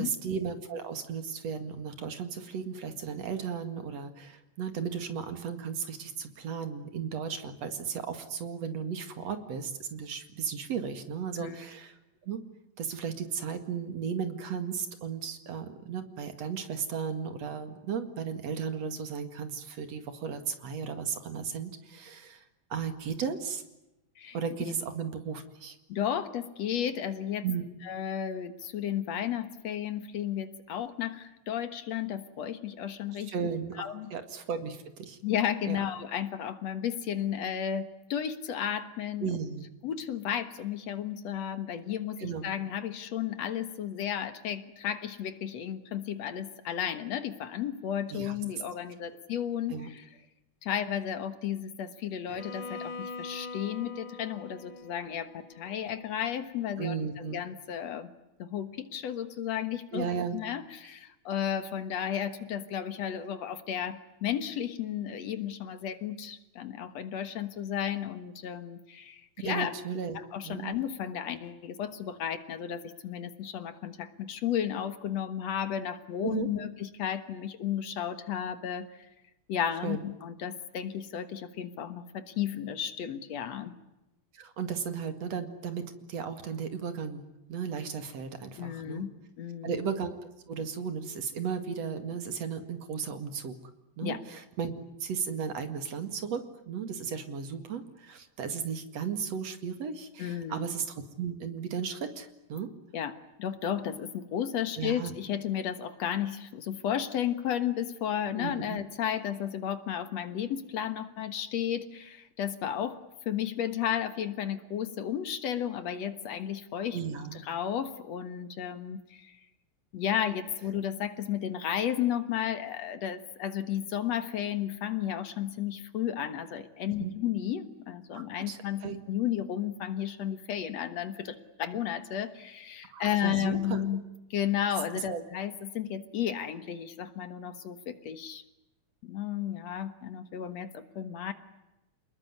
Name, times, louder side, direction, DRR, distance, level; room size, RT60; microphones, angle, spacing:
voice 1, 0.0-12.0 12.2-12.4 12.8-22.4 22.7-23.6 24.3-25.8 27.4-27.7 33.2-35.2 35.6-35.8 39.2-39.7 42.2-42.5 48.1-48.4 49.7-49.9 56.8-57.4 59.9-60.4 69.4-70.2 70.4-70.8 76.2-76.5 79.8-80.0 84.3-89.1 89.6-90.2 90.5-93.6 94.0-94.7 95.0-102.7 104.7-105.1 108.4-108.8 116.9-117.4 127.0-127.1 128.1-129.0 132.9-133.8 135.1-135.2, right 6 dB, 60° right, 8 dB, 3.1 m, -35 dB
voice 2, 25.9-27.4 27.8-33.3 33.8-34.1 35.2-39.3 39.8-50.1 50.6-58.1 58.4-69.7 70.3-79.1 79.5-83.7 88.6-89.1 89.4-89.8 94.0-94.2 100.2-100.7 102.9-113.0 113.3-117.0 117.5-119.4 119.9-134.0 134.3-138.4 139.0-141.3, left 9 dB, 65° left, 10 dB, 2.5 m, -33 dB
Bowed string instrument, 52.3-56.3, left 4 dB, 45° left, 2.4 m, -43 dB
29.0 x 20.5 x 9.6 m, 0.96 s
omnidirectional pair, 3.4 m